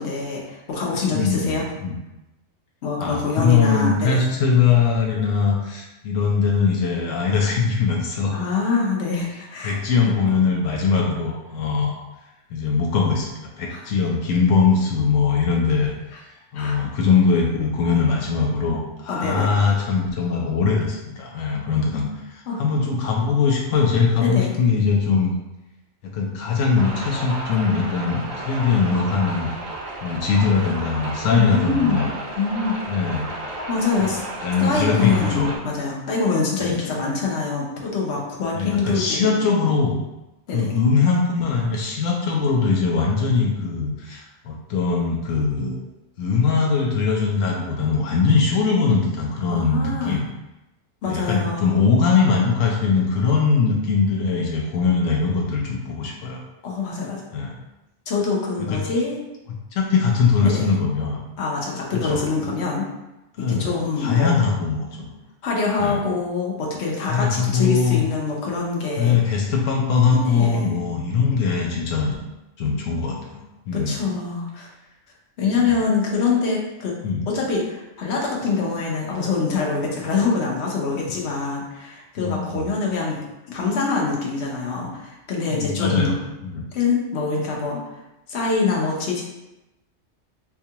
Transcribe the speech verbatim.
네. 뭐 가보신 적 음. 있으세요? 뭐 그런 아, 공연이나, 그런 네. 페스티벌이나 이런 데는 이제 아이가 생기면서 아, 네. 백지영 공연을 마지막으로 어 이제 못 가고 있습니다. 백지영, 김범수 뭐 이런데 어 그 정도의 그 공연을 마지막으로 아, 네네. 아 참 정말 오래됐습니다. 예, 그런 데는 어, 한번 좀 가보고 싶어요. 제일 가보고 네네. 싶은 게 이제 좀 약간 가장 뭐 차숩 좀 약간 트렌디한 뭐 하는 뭐 지드라든가 싸이라든가 음, 음. 예, 맞아요. 스- 예, 싸이 블랙핑크죠. 공연, 맞아요. 싸이 공연 진짜 예, 인기가 많잖아요. 표도 막 구하기 예, 약간 힘들고. 시각적으로 그 네네. 음향뿐만 아니라 시각적으로도 이제 완전히 그 어떤 그 음악을 들려준다기보다는 완전히 쇼를 보는 듯한 그런 느낌. 아, 예, 약간 좀 맞아요. 오감이 만족할 수 있는 그런 느낌들의 이제 공연이나 이런 것들을 좀 보고 싶어요. 어, 맞아요, 맞아요. 예. 저도 그 그러니까 뭐지? 어차피 같은 돈을 쓰는 네네. 거면, 아, 맞아. 같은 거를 그쵸? 쓰는 거면 이렇게 예, 좀 뭐 다양하고 좀, 예, 화려하고 뭐 어떻게 다 같이 또 즐길 수 다양하고, 있는 뭐 그런 예, 게 게스트 빵빵하고 네. 뭐 이런 게 진짜 좀 좋은 것 같아요. 음, 그쵸. 왜냐면 그런데 그 음, 어차피 발라드 같은 경우에는 아, 저는 잘 모르겠지만 발라드 부분 안 가서 모르겠지만 그 막 음, 공연을 그냥 감상하는 느낌이잖아요. 근데 이제 음, 좀 맞아요. 음, 뭐 그러니까 뭐 싸이나 뭐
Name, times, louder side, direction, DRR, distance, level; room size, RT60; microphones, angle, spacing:
voice 1, 0.0-1.6 2.8-4.3 8.3-10.1 13.7-13.8 16.5-16.8 19.1-19.5 22.5-22.6 24.2-24.5 31.3-32.0 32.4-32.8 33.7-34.2 34.6-39.4 40.5-40.7 49.5-50.2 51.0-51.8 56.6-57.2 58.1-59.2 60.4-60.7 61.4-62.9 63.4-64.3 65.4-69.2 70.2-70.8 73.7-74.7 75.4-76.9 77.3-86.1 86.7-87.8 88.3-89.2, left 4 dB, 60° left, -3 dB, 1.0 m, -24 dB
voice 2, 1.1-1.9 3.0-8.3 9.6-12.0 12.5-15.9 16.3-25.3 26.0-29.5 30.0-32.1 32.9-33.3 34.4-35.5 36.6-36.7 38.5-40.0 40.5-45.8 46.2-50.3 51.1-56.4 57.3-57.6 58.7-58.8 59.5-61.2 62.1-62.5 63.4-63.7 64.0-65.1 65.8-66.0 67.1-68.0 69.0-72.1 72.6-74.0 75.6-75.7 77.0-77.2 82.2-82.7 85.5-86.1 86.4-86.7, left 5 dB, 85° left, -2 dB, 1.0 m, -21 dB
sound 1, 26.8-35.6, right 1 dB, 40° right, 0.6 m, -33 dB
4.4 x 2.3 x 2.8 m, 0.96 s
omnidirectional pair, 1.3 m